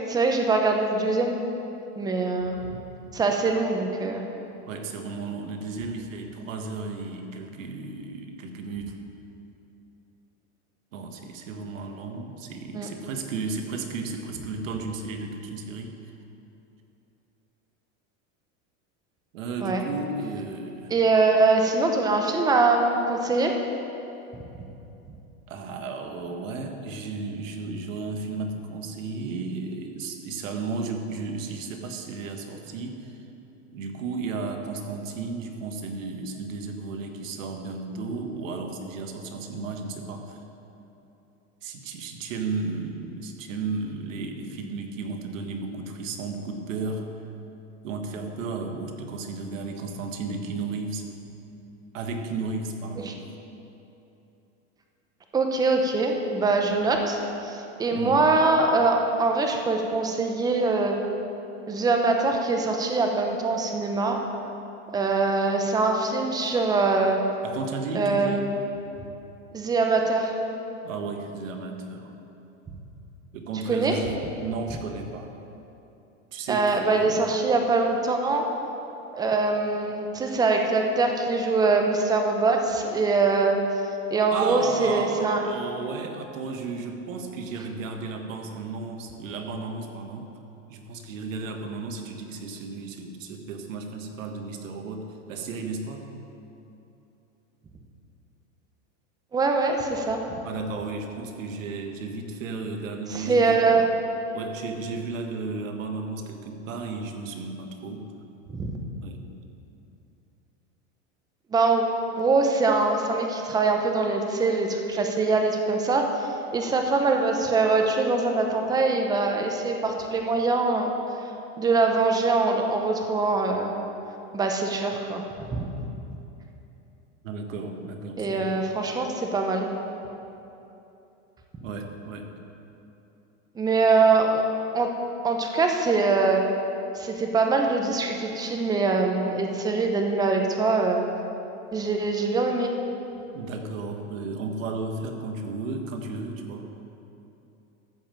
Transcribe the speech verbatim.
C'est vrai que j'ai pas regardé le deuxième, mais euh, c'est assez long donc. euh, Ouais, c'est vraiment long. Le deuxième, il fait trois heures et quelques, quelques minutes. Non, c'est c'est vraiment long. C'est mm. c'est presque, c'est presque, c'est presque le temps d'une série, de toute une série. Euh, du Ouais. coup, euh, Et euh, sinon, t'aurais un film à me conseiller? ah ouais, je- je- j'aurais un film à te conseiller. Spécialement, je, je, si je sais pas si c'est la sortie. Du coup, il y a Constantine, je pense que c'est le, c'est le deuxième volet qui sort bientôt, ou alors c'est déjà sorti en cinéma, je ne sais pas. Si tu, si tu aimes, si tu aimes les, les films qui vont te donner beaucoup de frissons, beaucoup de peur, qui vont te faire peur, euh, moi, je te conseille de regarder Constantine de Keanu Reeves. Avec Keanu Reeves, pardon. Ok, ok, bah je note. Et Mhm. moi, euh, en vrai, je pourrais te conseiller euh, The Amateur qui est sorti il y a pas longtemps au cinéma. Euh, c'est un film sur euh, Attends, tu as dit, tu as dit? euh, The Amateur. Ah ouais, des amateurs. Le Tu contre connais? Non, je connais pas. Tu sais Euh, bah, il est qui? sorti il y a pas longtemps. Euh, tu sais, c'est avec l'acteur qui joue euh, Mister Robots. Et, euh, et en gros, Ah, c'est c'est un. ah, oh, ouais, attends, je, je pense que j'ai regardé la bande-annonce, la bande-annonce, pardon. Je pense que j'ai regardé la bande-annonce et tu dis que c'est celui, c'est ce personnage principal de Mister Robot, la série, n'est-ce pas? Ouais, ouais, c'est ça. Ah, d'accord, oui, je pense que j'ai j'ai vite fait regarder, comme j'ai C'est. vu, euh, ouais, j'ai j'ai vu la, le- la bande-annonce quelque part et je me souviens pas trop. Oui. Bah, en gros, c'est un, c'est un mec qui travaille un peu dans les, tu sais, les trucs, la C I A, des trucs comme ça. Et sa femme, elle va se faire euh, tuer dans un attentat et il va essayer par tous les moyens euh, de la venger en, en retrouvant euh, bah, ses tueurs, quoi. Ah, d'accord, d'accord, Et euh, c'est. franchement, c'est pas mal. Ouais, ouais. Mais euh, en, en tout cas, c'est, euh, c'était pas mal de discuter de films et, euh, et de séries d'animés avec toi. euh. J'ai, j'ai bien aimé. D'accord, euh, on pourra le refaire quand tu veux, quand tu veux, tu vois.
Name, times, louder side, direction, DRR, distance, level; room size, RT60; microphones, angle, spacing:
voice 1, 0.1-1.4 2.0-2.8 3.1-4.3 12.7-12.9 19.6-19.8 20.9-23.5 53.1-53.2 55.3-57.2 57.4-61.0 61.7-64.2 64.9-67.2 67.9-68.6 69.5-70.3 73.7-73.9 76.5-78.5 79.1-83.6 84.1-85.4 99.3-100.2 103.1-103.9 108.5-108.8 111.5-111.8 112.2-116.1 116.5-120.9 121.6-123.7 124.3-125.7 128.2-129.7 133.6-134.4 134.7-134.9 135.2-136.4 137.0-141.0 141.7-142.7, right 3 dB, 10° right, 3 dB, 0.7 m, -23 dB
voice 2, 4.7-8.9 10.9-15.9 19.3-21.0 25.5-33.2 33.7-40.4 41.6-47.1 47.8-51.1 51.9-53.2 57.9-58.3 67.4-68.5 70.8-72.1 73.3-74.1 74.4-75.3 76.3-77.2 84.3-90.3 90.7-96.1 100.4-103.6 104.3-108.1 109.0-109.2 127.2-128.6 131.6-132.3 143.3-146.7, right 4 dB, 90° right, 4 dB, 1.5 m, -34 dB
13.0 x 5.5 x 7.5 m, 2.9 s
supercardioid pair, 155°, 38 cm